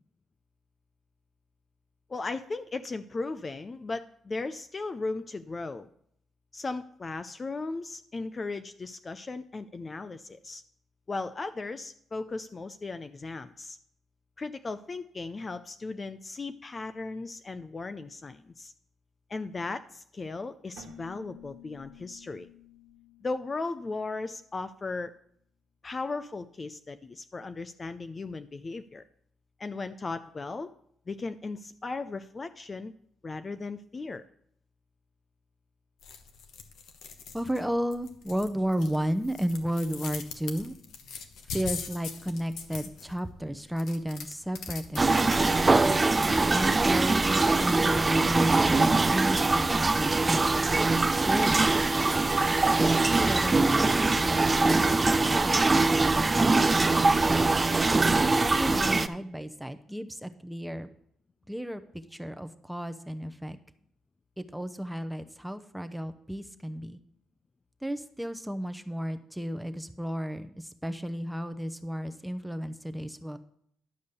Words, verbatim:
Well, I think it's improving, but there's still room to grow. Some classrooms encourage discussion and analysis, while others focus mostly on exams. Critical thinking helps students see patterns and warning signs, and that skill is valuable beyond history. The world wars offer powerful case studies for understanding human behavior, and when taught well, they can inspire reflection rather than fear. Overall, World War One and World War Two feels like connected chapters rather than separate events. Seeing them side by side gives a clear, clearer picture of cause and effect. It also highlights how fragile peace can be. There's still so much more to explore, especially how these wars influence today's world.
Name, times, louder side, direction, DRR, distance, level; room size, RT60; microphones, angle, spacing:
voice 1, 2.1-5.9 6.5-10.6 11.1-13.8 14.4-18.7 19.3-22.5 23.2-25.1 25.8-29.0 29.6-30.7 31.1-32.9 33.2-34.2, left 3 dB, 30° left, 10 dB, 0.4 m, -36 dB
Keyboard (musical), 20.7-24.4, left 5 dB, 85° right, 1.3 m, -52 dB
sound 1, 36.0-48.4, left 6 dB, 80° left, 1.1 m, -43 dB
voice 2, 37.3-40.7 41.5-45.6 46.4-50.4 51.1-52.0 52.9-57.6 58.4-60.9 61.5-63.6 64.4-67.0 67.8-73.4, equal, 5° right, 10 dB, 0.8 m, -34 dB
sound 2, 45.0-59.1, right 3 dB, 25° right, 0.5 m, -23 dB
11.5 x 5.2 x 6.7 m, 0.68 s
cardioid pair, 90°, 0 cm